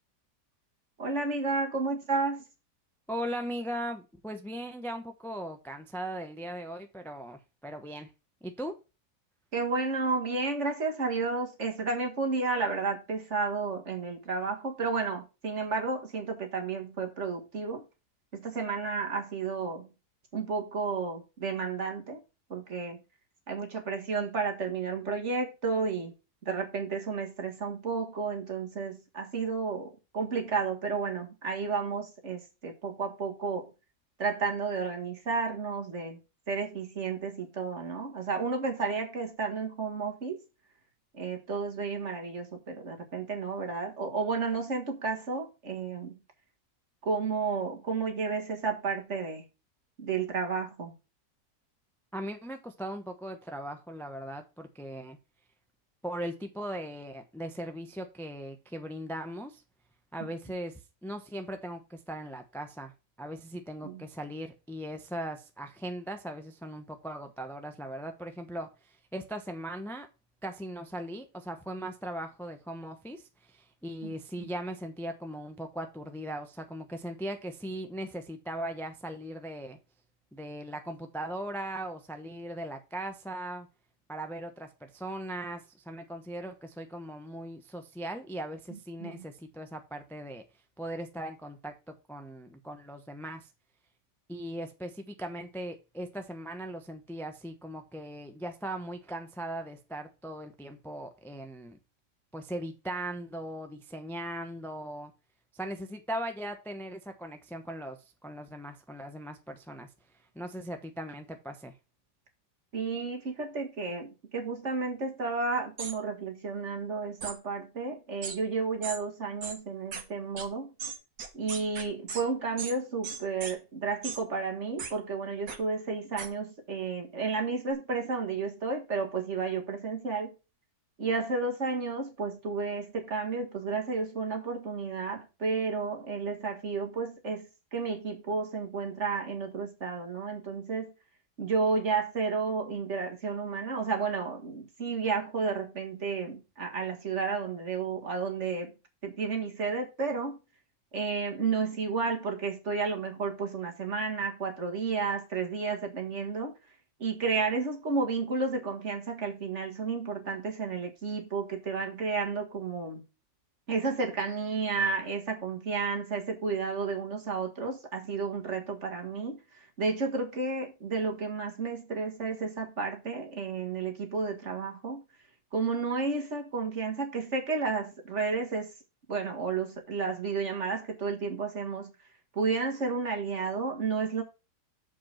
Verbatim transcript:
Hola amiga, ¿cómo estás? Hola amiga, pues bien, ya un poco cansada del día de hoy, pero, pero bien. ¿Y tú? Qué bueno, bien, gracias a Dios. Este también fue un día, la verdad, pesado en el trabajo, pero bueno, sin embargo, siento que también fue productivo. Esta semana ha sido un poco demandante porque hay mucha presión para terminar un proyecto y de repente eso me estresa un poco, entonces ha sido complicado, pero bueno, ahí vamos, este, poco a poco tratando de organizarnos, de ser eficientes y todo, ¿no? O sea, uno pensaría que estando en home office eh, todo es bello y maravilloso, pero de repente no, ¿verdad? O, o bueno, no sé en tu caso eh, cómo, cómo lleves esa parte de, del trabajo. A mí me ha costado un poco de trabajo, la verdad, porque por el tipo de, de servicio que, que brindamos, a veces no siempre tengo que estar en la casa, a veces sí tengo que salir y esas agendas a veces son un poco agotadoras, la verdad. Por ejemplo, esta semana casi no salí, o sea, fue más trabajo de home office y sí ya me sentía como un poco aturdida, o sea, como que sentía que sí necesitaba ya salir de, de la computadora o salir de la casa para ver otras personas, o sea, me considero que soy como muy social y a veces sí necesito esa parte de poder estar en contacto con, con los demás. Y específicamente esta semana lo sentí así, como que ya estaba muy cansada de estar todo el tiempo en, pues editando, diseñando, o sea, necesitaba ya tener esa conexión con los, con los demás, con las demás personas. No sé si a ti también te pasé. Sí, fíjate que, que justamente estaba como reflexionando esa parte. Eh, yo llevo ya dos años en este modo. Y fue un cambio súper drástico para mí, porque bueno, yo estuve seis años eh, en la misma empresa donde yo estoy, pero pues iba yo presencial. Y hace dos años pues tuve este cambio y pues gracias a Dios fue una oportunidad, pero el desafío pues es que mi equipo se encuentra en otro estado, ¿no? Entonces yo ya cero interacción humana, o sea, bueno, sí viajo de repente a, a la ciudad a donde debo, a donde tiene mi sede, pero eh, no es igual porque estoy a lo mejor pues una semana, cuatro días, tres días, dependiendo y crear esos como vínculos de confianza que al final son importantes en el equipo, que te van creando como esa cercanía, esa confianza, ese cuidado de unos a otros, ha sido un reto para mí. De hecho, creo que de lo que más me estresa es esa parte en el equipo de trabajo. Como no hay esa confianza, que sé que las redes es, bueno, o los, las videollamadas que todo el tiempo hacemos pudieran ser un aliado, no es lo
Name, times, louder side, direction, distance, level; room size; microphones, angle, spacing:
voice 1, 1.0-2.4 9.5-17.8 18.3-19.9 20.3-22.2 22.5-23.0 23.5-26.1 26.4-33.7 34.2-36.2 36.5-40.4 41.1-46.2 47.0-49.4 50.0-50.9 63.8-64.0 74.0-74.1 74.4-74.5 88.7-89.3 112.7-120.7 121.3-130.3 131.0-140.9 141.4-148.8 149.0-150.4 150.9-156.5 157.0-163.0 163.7-175.0 175.5-178.7 179.1-181.9 182.3-184.2, right 4 dB, 45° right, 1.9 m, -32 dB
voice 2, 3.1-8.1 8.4-8.8 52.1-55.2 56.0-59.6 60.1-62.9 63.2-70.1 70.4-79.8 80.3-83.7 84.1-90.4 90.8-93.5 94.3-101.8 102.3-105.1 105.5-111.7, right 1 dB, ahead, 0.6 m, -39 dB
sound 1, 115.8-115.9 117.2-117.4 118.2-118.4 118.8-119.0 119.4-119.6 119.9-120.0 120.4-120.5 120.8-122.2 122.6-122.7 123.0-123.5 124.0-124.2 124.8-124.9 125.5-125.6 126.2-126.3, right 6 dB, 60° right, 1.9 m, -37 dB
6.8 x 5.3 x 5.7 m
omnidirectional pair, 1.8 m